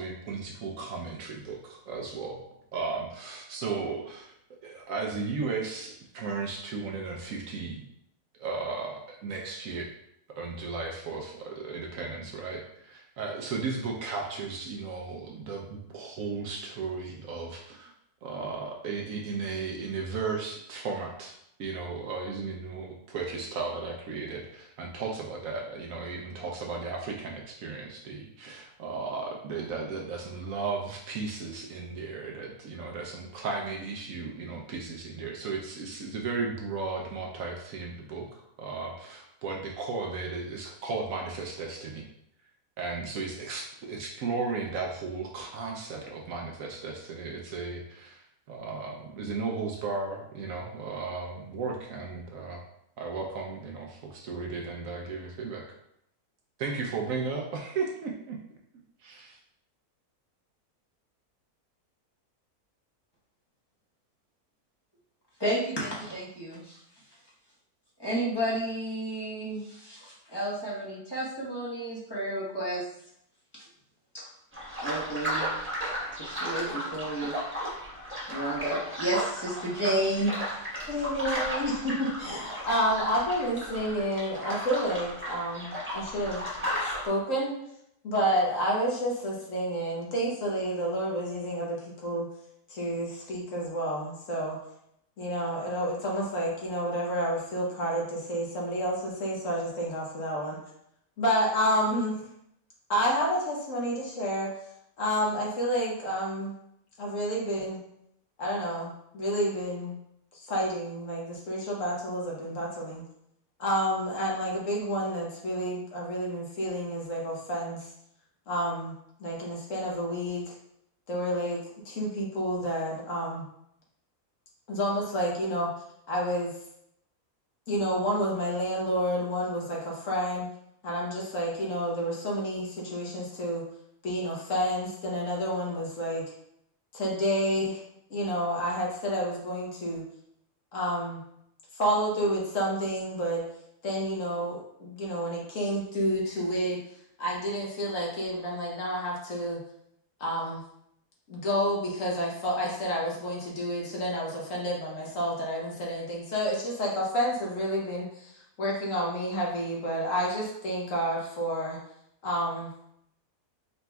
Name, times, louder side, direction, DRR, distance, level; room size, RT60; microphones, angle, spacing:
voice 1, 0.0-2.4 2.7-4.3 4.6-7.8 8.4-9.9 10.4-17.9 18.2-21.3 21.6-42.1 42.8-48.2 48.5-52.6 53.0-55.6 56.6-58.4, right 4 dB, 70° right, 1 dB, 1.0 m, -35 dB
voice 2, 65.4-66.8 68.0-72.8 73.5-73.6 74.1-74.2 74.8-75.5 76.2-77.3 78.3-80.4, right 1 dB, 20° left, -7 dB, 0.9 m, -31 dB
sound 1, 74.5-87.1, equal, 10° right, 1.0 m, -35 dB
voice 3, 80.9-86.4 86.8-87.5 88.0-92.3 92.7-94.6 95.2-100.6 101.2-102.2 102.9-104.5 105.0-106.5 107.0-107.8 108.4-109.9 110.3-113.0 113.6-117.9 118.5-118.9 119.2-120.5 121.1-123.4 124.7-125.7 126.1-126.5 127.7-130.5 130.8-133.6 134.0-136.2 136.9-137.8 138.1-140.0 140.7-141.2 141.7-143.4 143.8-146.8 147.2-149.6 150.2-150.6 151.3-161.8 162.2-162.7, equal, 60° left, -3 dB, 1.3 m, -29 dB
4.2 x 4.0 x 2.3 m, 0.75 s
omnidirectional pair, 1.6 m